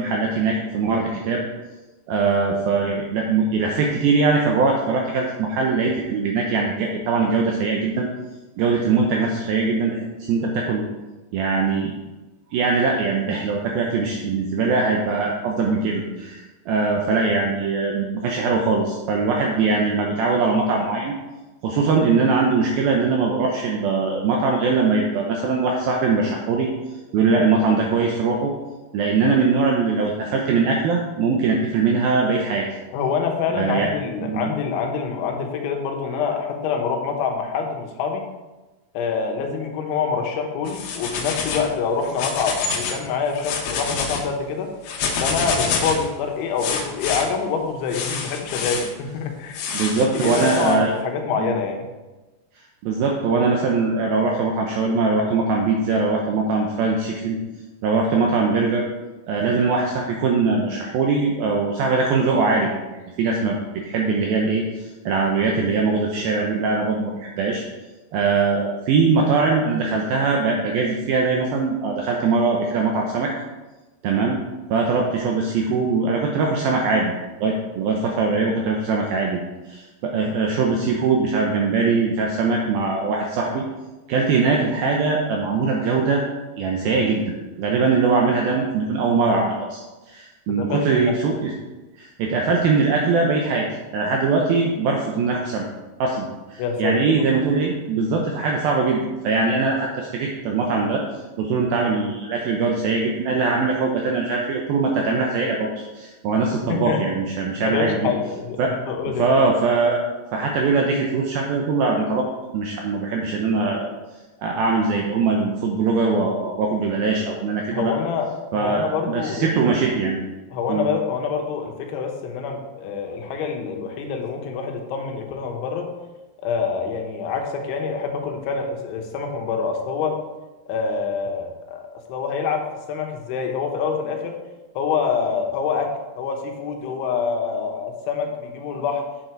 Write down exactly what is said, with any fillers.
محلات هناك في معرض الكتاب. آه فلفيت كتير يعني، فروحت فرحت كذا محل لقيت اللي هناك يعني طبعا الجوده سيئه جدا، جوده المنتج نفسه سيئه جدا، تحس ان انت بتاكل يعني يعني لا يعني لو بتاكل اكل مش من الزباله هيبقى افضل من كده. آه فلا يعني آه، ما كانش حلو خالص. فالواحد يعني ما بيتعود على مطعم معين، خصوصا ان انا عندي مشكله ان انا ما بروحش المطعم غير لما يبقى مثلا واحد صاحبي مرشحه لي يقول لي لا المطعم ده كويس روحه، لان انا من النوع اللي لو اتقفلت من اكله ممكن اتقفل منها بقيه حياتي. هو انا فعلا آه عندي يعني ال- عندي ال- عندي ال- عندي الفكره دي برضو، ان انا حتى لما اروح مطعم مع حد من اصحابي آه لازم يكون هو مرشح لي، وفي نفس الوقت لو رحنا مطعم وكان معايا شخص راح المطعم ده قبل كده، فانا بختار بختار ايه او بطلب ايه عجبه واطلب زيه، ما بحبش اغير. بالظبط. الا طبعا في وانا حاجات معينه يعني. بالظبط وانا مثلا لو رحت مطعم شاورما، لو رحت مطعم بيتزا، لو رحت مطعم فرايد تشيكن، لو رحت مطعم برجر، آه لازم واحد صاحبي يكون رشحولي، آه وصاحبي ده يكون ذوقه عالي. يعني في ناس ما بتحب اللي هي الايه العربيات اللي هي موجوده في الشارع دي، لا انا برضه ما بحبهاش. آه في مطاعم دخلتها ب- بجازف فيها، زي مثلا آه، دخلت مره قبل كده مطعم سمك، تمام، فطلبت شوربه سي فود. انا كنت باكل سمك عادي لغايه لغايه فتره قريبه، كنت باكل سمك عادي. آه، شوربه سي فود، مش عارف جمبري، مش عارف سمك، مع واحد صاحبي. كلت هناك الحاجه معموله بجوده يعني سيئه جدا، غالبا اللي هو عاملها ده ممكن يكون اول مره اعملها اصلا. من اتقفلت كتر منها. سوء اتقفلت من الاكله بقيت حياتي. أنا لحد دلوقتي برفض ان اكل سمك اصلا. يا يعني ساتر ايه يا زي ما رب. تقول ايه بالظبط، في حاجه صعبه جدا. فيعني انا حتى اشتكيت المطعم ده، قلت له انت عامل الاكل الجوده سيئه جدا. قال لي هعمل لك وجبه ثانيه مش عارف ايه. قلت له ما انت هتعملها سيئه برضه، هو نفس الطباخ يعني مش مش هعمل حاجه ملهاش جديده. حل. ف ف ف فحتى بيقول لي اديك الفلوس شهر. قلت له لا انا طلبت، مش ما بحبش ان انا اعمل زي اللي هم الفود بلوجر واكل ببلاش او ان انا كده هو لا. انا هو انا فبس برضو سبته ومشيت يعني. هو انا برضو هو انا برضو الفكره بس ان انا آه، الحاجه الوحيده اللي ممكن الواحد يطمن ياكلها من بره، آه، يعني عكسك، يعني احب اكل فعلا الس- السمك من بره. اصل هو آه، اصل هو هيلعب في السمك ازاي؟ هو في الاول وفي الاخر هو هو اكل، هو سي فود، هو السمك بيجيبه من البحر.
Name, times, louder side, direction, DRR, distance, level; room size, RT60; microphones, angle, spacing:
voice 1, 0.0-1.4 2.1-8.1 8.6-10.9 11.3-11.9 12.5-21.1 21.6-26.7 27.1-28.5 28.9-32.6 33.6-33.9 34.2-34.5 49.7-50.9 51.4-51.6 52.8-57.4 57.8-58.8 59.3-63.6 63.9-67.6 68.1-73.3 74.0-74.4 74.7-79.4 79.7-83.6 84.1-86.2 86.6-89.8 90.1-91.5 92.0-93.7 93.9-95.7 96.0-101.0 101.4-108.1 108.6-108.7 109.2-110.0 110.3-112.2 112.5-113.9 114.4-117.9 118.5-120.2 120.7-120.9, right 4 dB, 80° right, 0 dB, 2.2 m, -21 dB
voice 2, 32.9-38.3 38.9-44.7 45.2-51.9 90.6-91.2 96.6-97.3 106.7-107.2 107.4-109.3 117.7-119.6 120.5-125.9 126.4-130.2 130.7-134.4 134.8-139.0, left 5 dB, 85° left, 2 dB, 3.5 m, -26 dB
sound 1, 40.7-41.7 42.1-43.0 43.3-44.2 44.8-46.1 46.6-47.3 47.9-48.9 49.5-50.8, left 5 dB, 70° left, 2.6 m, -27 dB
8.2 x 7.9 x 4.5 m, 1.1 s
omnidirectional pair, 5.3 m